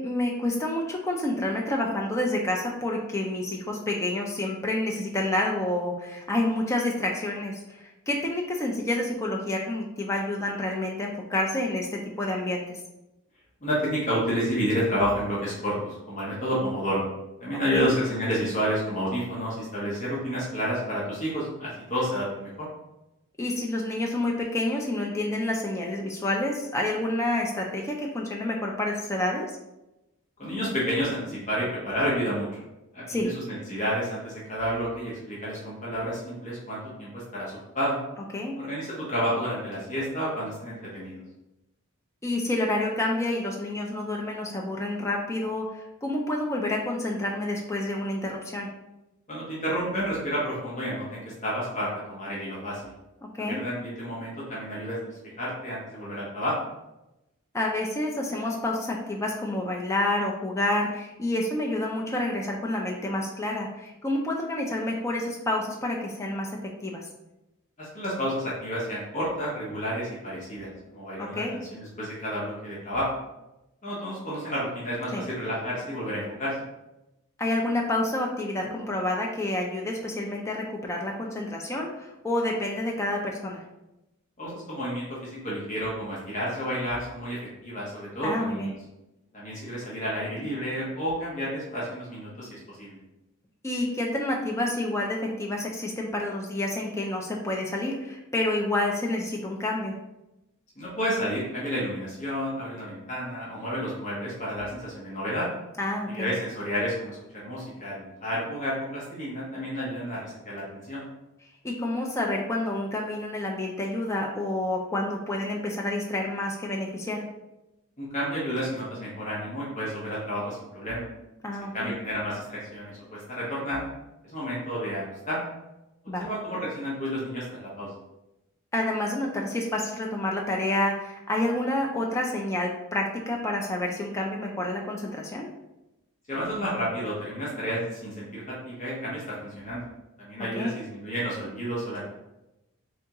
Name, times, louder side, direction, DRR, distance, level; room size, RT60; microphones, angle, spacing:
voice 1, 0.0-12.8 17.7-17.9 23.4-29.5 33.1-33.3 38.3-38.6 42.2-48.7 53.4-53.6 57.5-66.5 66.8-67.1 71.2-71.6 75.1-75.2 77.4-83.6 88.2-88.7 93.6-99.9 105.8-106.3 111.6-117.2 121.4-121.9 126.1-126.3 128.7-135.5 140.6-140.7, left 1 dB, 15° left, -1 dB, 0.4 m, -29 dB
voice 2, 13.6-17.0 17.4-22.7 30.4-32.5 32.9-38.0 38.6-41.2 49.3-52.9 53.4-55.0 55.4-56.6 67.8-73.1 73.8-76.5 84.4-88.7 89.3-93.0 100.8-105.5 106.1-111.0 118.0-121.1 121.7-123.8 124.3-125.4 126.2-127.9 136.3-139.9 140.2-142.0, equal, 35° left, -7 dB, 1.0 m, -30 dB
3.5 x 3.5 x 3.0 m, 0.93 s
head